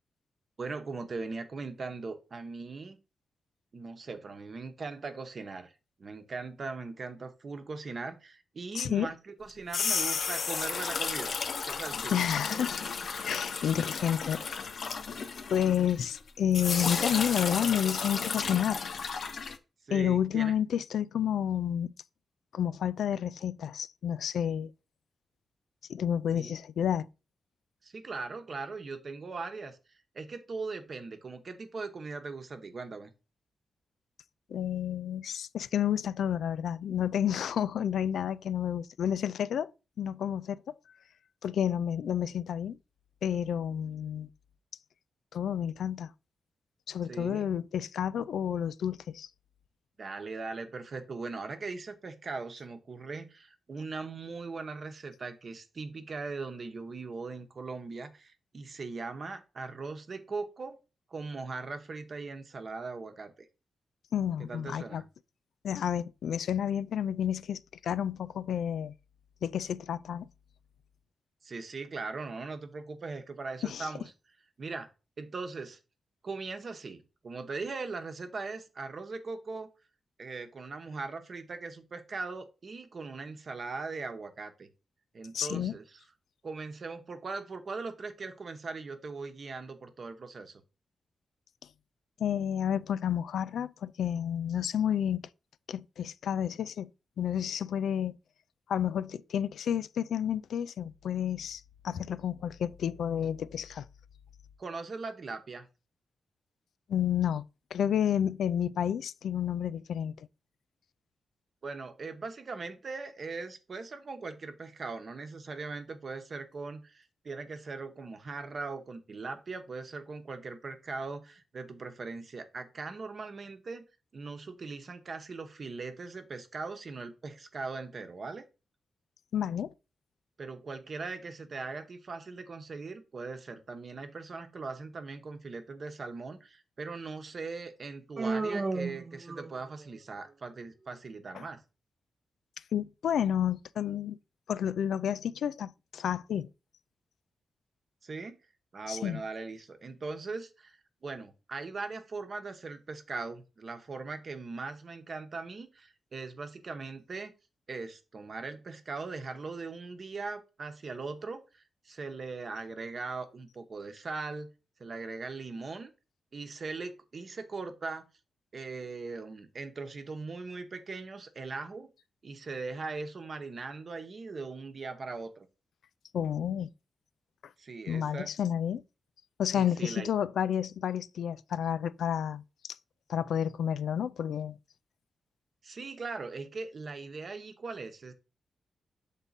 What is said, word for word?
Bueno, como te venía comentando, a mí, no sé, pero a mí me encanta cocinar. Me encanta, me encanta full cocinar. Y Sí, más que cocinar, me gusta comerme la comida. ¿Qué tal tú? inteligente. Pues eh, a mí también, la verdad, me gusta mucho cocinar, pero Sí, tienes. últimamente estoy como, como falta de recetas. No sé si tú me pudieses ayudar. Sí, claro, claro, yo tengo varias. Es que todo depende, como qué tipo de comida te gusta a ti, cuéntame. Pues es que me gusta todo, la verdad. No tengo, no hay nada que no me guste. Menos el cerdo, no como cerdo, porque no me, no me sienta bien, pero mm, todo me encanta. Sobre todo Sí. el pescado o los dulces. Dale, dale, perfecto. Bueno, ahora que dices pescado, se me ocurre una muy buena receta que es típica de donde yo vivo, en Colombia, y se llama arroz de coco con mojarra frita y ensalada de aguacate. ¿Qué tal Mm, te Vaya, suena? a ver, me suena bien, pero me tienes que explicar un poco qué- de qué se trata. Sí, sí, claro, no, no te preocupes, es que para eso estamos. Mira, entonces, comienza así. Como te dije, la receta es arroz de coco eh, con una mojarra frita que es un pescado y con una ensalada de aguacate. Sí, Entonces, comencemos. ¿Por cuál, por cuál de los tres quieres comenzar? Y yo te voy guiando por todo el proceso. eh, a ver, por la mojarra, porque no sé muy bien qué, qué pescado es ese. No sé si se puede, a lo mejor ti- tiene que ser especialmente ese o puedes hacerlo con cualquier tipo de, de pescado. ¿Conoces la tilapia? No, creo que en, en mi país tiene un nombre diferente. Bueno, eh, básicamente es, puede ser con cualquier pescado, no necesariamente puede ser con, tiene que ser o con mojarra o con tilapia, puede ser con cualquier pescado de tu preferencia. Acá normalmente no se utilizan casi los filetes de pescado, sino el pescado entero, ¿vale? Vale, Pero cualquiera de que se te haga a ti fácil de conseguir puede ser. También hay personas que lo hacen también con filetes de salmón, pero no sé en tu área que, que se te pueda facilitar, facilitar más. bueno, t- mm, por lo lo que has dicho está fácil. ¿Sí? Ah, bueno, Sí. dale, listo. Entonces, bueno, hay varias formas de hacer el pescado. La forma que más me encanta a mí es básicamente es tomar el pescado, dejarlo de un día hacia el otro, se le agrega un poco de sal, se le agrega limón y se le y se corta eh, en trocitos muy, muy pequeños el ajo y se deja eso marinando allí de un día para otro. Oh. Sí, Vale, esa, suena bien. O sea, sí, sí, la, necesito varios, varios días para, para, para poder comerlo, ¿no? Porque, sí, claro, es que la idea allí cuál es, es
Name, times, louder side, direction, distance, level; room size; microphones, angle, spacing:
voice 1, 0.6-3.0 3.7-5.7 6.0-11.4 11.7-12.2 19.8-20.5 26.3-26.6 27.8-33.1 47.1-47.4 50.0-60.8 61.1-63.3 64.4-65.0 71.4-74.1 74.6-74.9 75.2-75.8 76.2-79.7 80.2-84.7 85.1-86.0 86.4-90.6 104.6-105.7 111.6-123.8 124.1-128.4 130.4-141.6 148.0-148.4 148.7-157.3 157.7-164.5 164.8-165.9 166.3-168.1 168.5-171.9 172.2-175.5 177.6-178.3 179.6-180.1 185.6-188.1, right 4 dB, 45° right, 0.9 m, -40 dB
voice 2, 8.7-9.1 12.1-12.8 13.3-14.4 15.5-18.8 19.9-21.9 22.5-24.7 25.9-27.1 34.5-39.7 40.0-40.8 41.4-42.8 43.2-44.3 45.3-46.1 46.9-49.3 64.1-65.0 65.6-68.9 69.4-70.3 73.6-73.9 85.3-85.7 92.2-95.2 95.7-96.9 97.2-98.1 98.7-103.9 106.9-107.5 107.7-110.3 129.3-129.7 141.3-141.4 142.7-144.2 144.5-146.5 148.9-149.2 176.1-176.7 177.9-178.8 179.4-182.7 183.1-184.6, left 9 dB, 90° left, 0.3 m, -30 dB
sound 1, 9.5-16.2 16.5-19.6, left 5 dB, 60° left, 0.7 m, -33 dB
Human voice, 138.2-139.9, right 3 dB, 30° right, 0.5 m, -33 dB
7.1 x 3.7 x 4.0 m
cardioid pair, 105°, 0 cm